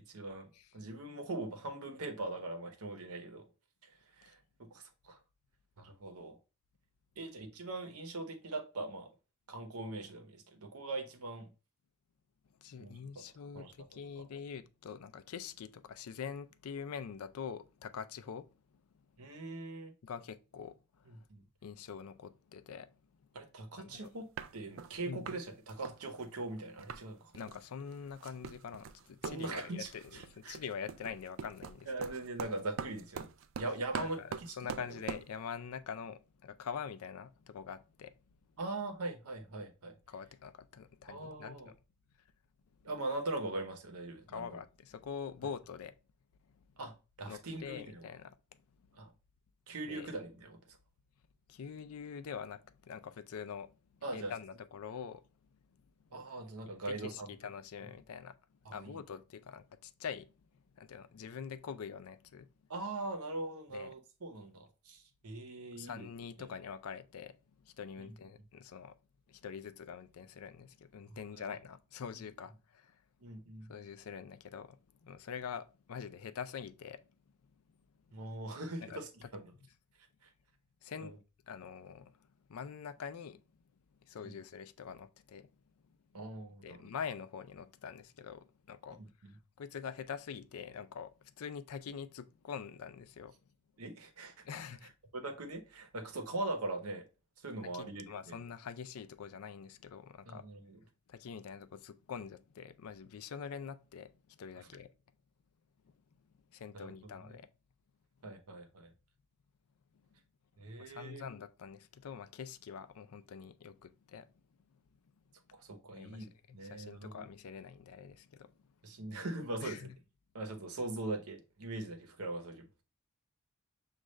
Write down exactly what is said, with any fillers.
一番、自分もほぼ半分ペーパーだから、まあ一文字ないけど。そっかそっか。なるほど。え、じゃあ一番印象的だった、まあ、観光名所でもいいですけど、どこが一番印象的で言うと、なんか景色とか自然っていう面だと、高千穂が結構印象残ってて。あれ、高千穂って渓谷ですよね。高千穂峡みたいな、あれ違うか。なんかそんな感じかな。ちょっと地理はやって、地理はやってないんでわかんないんですけど。全然なんかざっくりですよ。や山のそんな感じで山の中のなんか川みたいなとこがあって。ああ、はいはいはいはい。川ってかなかった谷、なんていうの。あ、まあなんとなくわかりますよ、大丈夫です。川があって、そこをボートであ、ラフティングみたいな。あ、急流下りみたいなことですか？急流ではなくて、なんか普通の平坦なところをああ、なんかガイドさん景色楽しむみたいな。あ、ボートっていうかなんかちっちゃい、なんていうの、自分で漕ぐようなやつ。ああ、なるほど、なるほど、そうなんだ。ええさんにんとかに分かれて、一人運転、その、一人ずつが運転するんですけど、運転じゃないな、操縦か。操縦するんだけど、それがマジで下手すぎて、もう、下手すぎたんだ。せん、あの、真ん中に操縦する人が乗ってて、で、前の方に乗ってたんですけど、なんか、こいつが下手すぎて、なんか、普通に滝に突っ込んだんですよ。え危なくね？なんかそう、川だからね、そういうのもあり得る、ね。まあ、そんな激しいとこじゃないんですけど、なんか、滝みたいなとこ突っ込んじゃって、マジびしょ濡れになって、一人だけ、先頭にいたので。はいはいはい。えー、散々だったんですけど、まあ、景色はもう本当によくって、そっかそっか、いいね、写真とかは見せれないんであれですけど。写真まあそうですね。まあちょっと想像だけ、イメージだけ膨らませる。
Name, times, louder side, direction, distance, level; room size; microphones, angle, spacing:
voice 1, 0.0-3.5 3.8-5.2 5.8-6.3 7.2-9.1 9.5-11.5 12.8-13.0 13.5-13.7 14.2-14.3 19.2-19.9 21.1-21.4 23.3-24.3 24.5-27.3 29.2-30.6 31.9-33.3 33.6-34.6 34.9-35.0 38.6-39.9 41.1-41.7 42.8-44.6 46.8-48.1 48.9-49.1 49.7-50.8 54.0-54.3 56.1-57.3 58.6-59.0 62.7-66.1 66.4-66.5 68.0-68.1 71.1-71.4 72.1-72.2 73.2-73.7 78.1-79.5 81.0-81.1 84.2-84.4 86.1-86.9 89.0-89.4 93.8-94.6 95.1-97.0 97.4-98.4 100.3-100.8 104.6-104.7 106.7-107.4 108.2-108.9 110.6-111.3 115.5-117.2 118.8-119.8 120.3-122.8, right 2 dB, 90° right, 0.9 m, -41 dB
voice 2, 12.6-18.8 20.0-21.2 21.6-22.9 23.8-24.1 25.1-25.3 27.3-32.2 33.9-38.1 40.1-41.7 44.3-45.9 46.6-46.7 47.3-48.4 48.8-49.0 49.9-50.1 51.5-53.7 54.1-55.2 56.9-60.3 60.7-62.5 63.7-63.9 65.7-67.4 67.6-68.9 69.3-72.9 73.7-77.0 78.8-79.0 80.8-81.2 81.5-82.2 82.5-83.4 84.1-85.5 86.6-89.0 89.6-93.3 94.4-94.9 97.7-100.4 101.1-104.9 106.5-107.5 110.8-114.3 116.0-118.5 119.6-120.0, left 7 dB, 80° left, 0.4 m, -45 dB
sound 1, 24.0-24.1 24.4-25.0 25.3-25.4 25.7-27.0 27.3-27.6 27.9-35.3, right 6 dB, 60° right, 0.3 m, -44 dB
6.3 x 2.4 x 3.1 m
head